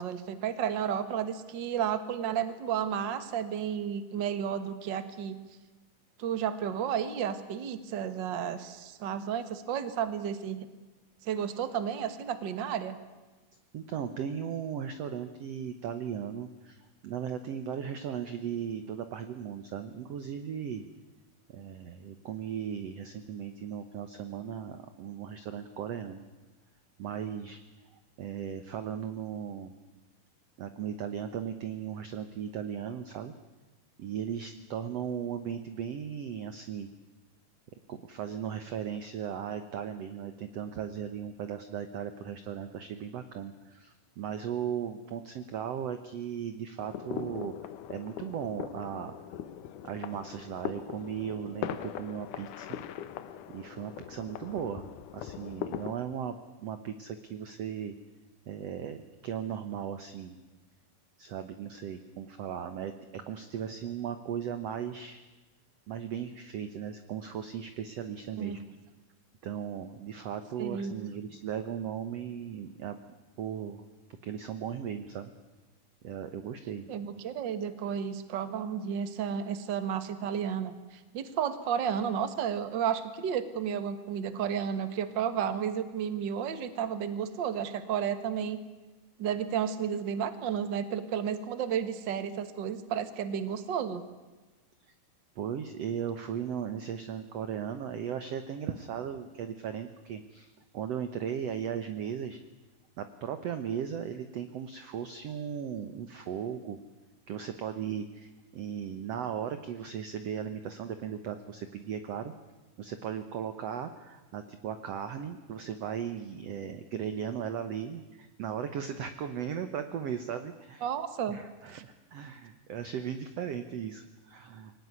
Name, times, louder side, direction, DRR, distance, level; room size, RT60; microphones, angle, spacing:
voice 1, 0.0-5.4 6.2-10.7 11.2-13.0 68.4-68.6 70.6-71.0 76.9-88.6 89.2-94.0 120.8-121.4 121.7-121.8, right 8 dB, 50° right, 11 dB, 1.4 m, -32 dB
voice 2, 13.7-20.9 21.5-26.2 27.0-27.6 28.2-29.7 30.6-33.3 34.0-36.9 37.9-49.2 49.8-52.8 53.5-57.9 58.5-59.0 59.2-60.4 61.2-65.2 65.9-68.6 69.4-73.0 73.4-73.8 74.2-75.3 76.0-76.9 95.4-102.4 103.0-106.8 107.3-112.3 112.8-120.8 121.3-124.7, right 8 dB, 70° right, 9 dB, 1.5 m, -37 dB
sound 1, 46.8-55.9, left 10 dB, 70° left, 2.2 m, -40 dB
24.0 x 18.5 x 9.7 m, 1.2 s
omnidirectional pair, 4.4 m